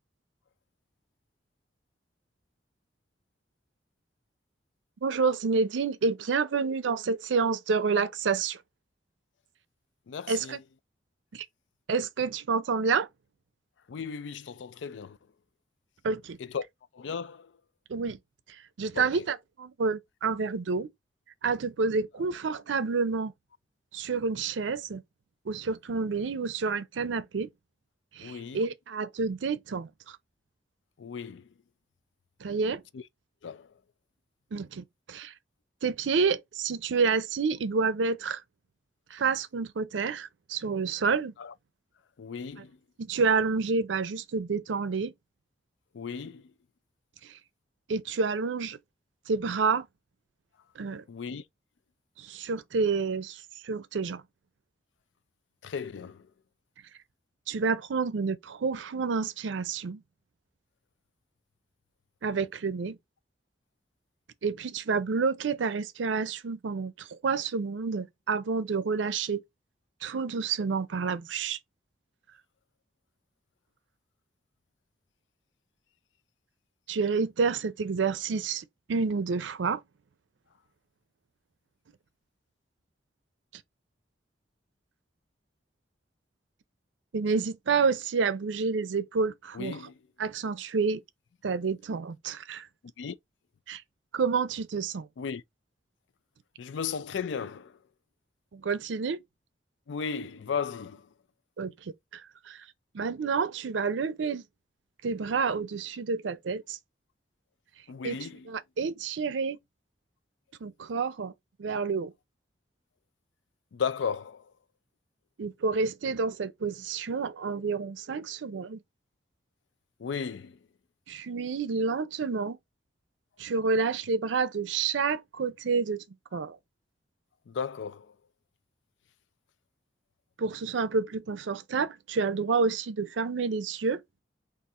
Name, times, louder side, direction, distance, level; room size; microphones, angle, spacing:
voice 1, 5.0-8.6 10.3-10.6 11.3-11.5 11.9-13.1 16.0-16.4 17.9-18.2 18.8-20.9 21.4-23.3 23.9-25.0 25.5-27.5 28.1-30.2 32.4-32.8 34.5-35.3 35.8-38.4 39.1-41.3 43.0-45.1 47.9-48.8 49.3-49.9 50.8-51.0 52.2-54.2 57.5-60.0 62.2-63.0 64.4-69.4 70.0-71.6 76.9-79.8 87.1-89.8 90.2-91.0 91.4-92.7 93.7-93.8 94.1-95.1 98.5-99.2 101.6-102.6 102.9-104.4 105.0-106.8 108.0-108.2 108.5-109.6 110.6-111.3 111.6-112.1 115.4-118.8 121.1-122.6 123.4-126.0 126.3-126.6 130.4-134.0, right 4 dB, 90° right, 0.5 m, -29 dB
voice 2, 10.1-10.6 13.9-15.2 16.4-16.6 16.9-17.5 19.0-19.3 28.2-28.7 31.0-31.5 32.9-33.0 33.4-33.7 41.4-41.5 42.2-42.8 45.9-46.5 51.1-51.4 55.6-56.3 89.5-90.0 93.0-93.2 95.2-95.4 96.6-97.8 99.9-101.1 107.9-108.5 113.7-114.5 120.0-120.6 127.5-128.1, left 6 dB, 75° left, 0.4 m, -35 dB
4.2 x 2.5 x 3.6 m
head